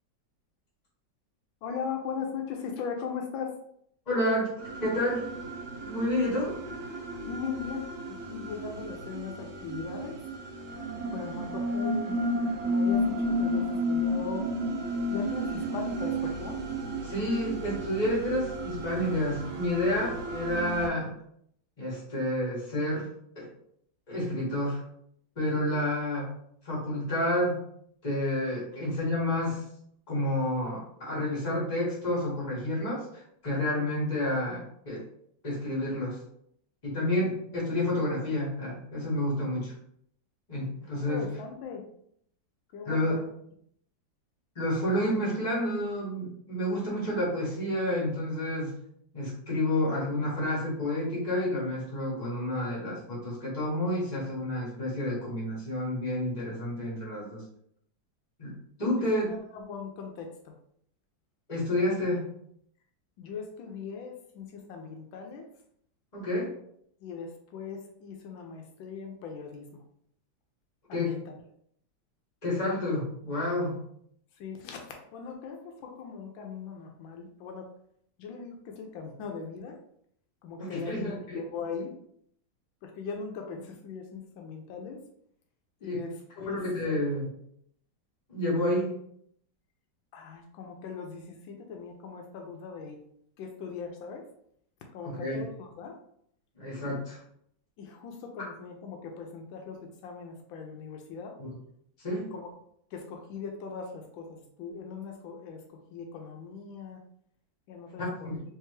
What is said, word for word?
Hola, buenas noches, Historia, ¿cómo estás? Hola, ¿qué tal? Muy bien, ¿y tú? Muy bien, muy bien. Aquí llegando de hacer unas actividades. Bueno, me acordé que me habías dicho que habías estudiado letras hispánicas, ¿verdad? Sí, estudié letras hispánicas. Mi idea era este, ser escritor, pero la facultad te enseña más como a revisar textos o corregirlos que realmente a eh, escribirlos. Y también estudié fotografía, ah, eso me gusta mucho. Qué Entonces, interesante, qué bueno. lo, lo suelo ir mezclando. Me gusta mucho la poesía, entonces escribo alguna frase poética y la mezclo con una de las fotos que tomo y se hace una especie de combinación bien interesante entre las dos. ¿Tú Sí, qué suena un buen contexto. estudiaste? Yo estudié ciencias ambientales Ok, y después hice una maestría en periodismo qué, ambiental. qué salto, wow. Sí, bueno, creo que fue como un camino normal. Bueno, yo le digo que es el camino de vida, como Ok, que la vida me ok. llevó ahí, porque yo nunca pensé estudiar ciencias ambientales y ¿Y qué fue lo que después, te llevó ahí? ay, como que a los diecisiete tenía como esta duda de qué estudiar, ¿sabes? Como Ok, que a todos nos da. exacto. Y justo cuando tenía como que presentar los exámenes para la universidad, ¿Sí? como que escogí de todas las cosas. Estu- En una esco- escogí economía, en otra Ah, escogí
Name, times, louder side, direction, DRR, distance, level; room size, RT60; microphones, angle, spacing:
voice 1, 1.6-3.6 7.3-10.2 11.1-14.5 15.1-16.6 41.1-41.9 42.7-43.2 59.0-60.5 63.2-65.5 67.0-69.8 70.9-71.2 74.4-77.7 78.2-79.8 80.4-82.0 82.8-85.0 85.8-86.6 90.1-93.0 93.4-94.3 94.9-96.0 97.8-101.4 102.3-102.5 102.9-107.0 107.7-108.3, left 5 dB, 85° left, 3 dB, 1.4 m, -39 dB
voice 2, 4.1-4.5 4.8-5.3 5.8-6.6 17.0-21.1 21.8-23.1 23.3-23.5 24.1-24.8 25.3-26.3 26.6-27.6 28.0-29.6 30.1-35.0 35.4-36.2 36.8-39.7 40.5-41.3 42.8-43.1 44.5-48.7 49.1-57.4 58.4-59.3 61.5-62.3 66.1-66.5 70.9-71.2 72.4-73.8 80.6-81.4 85.8-86.0 86.4-87.3 88.3-88.9 95.0-95.4 96.5-97.2 101.4-101.5 102.0-102.3 108.2-108.4, left 1 dB, 25° left, -6 dB, 1.5 m, -30 dB
sound 1, 4.6-20.9, equal, 70° right, 1.1 m, -32 dB
3.4 x 3.2 x 3.2 m, 0.69 s
omnidirectional pair, 2.1 m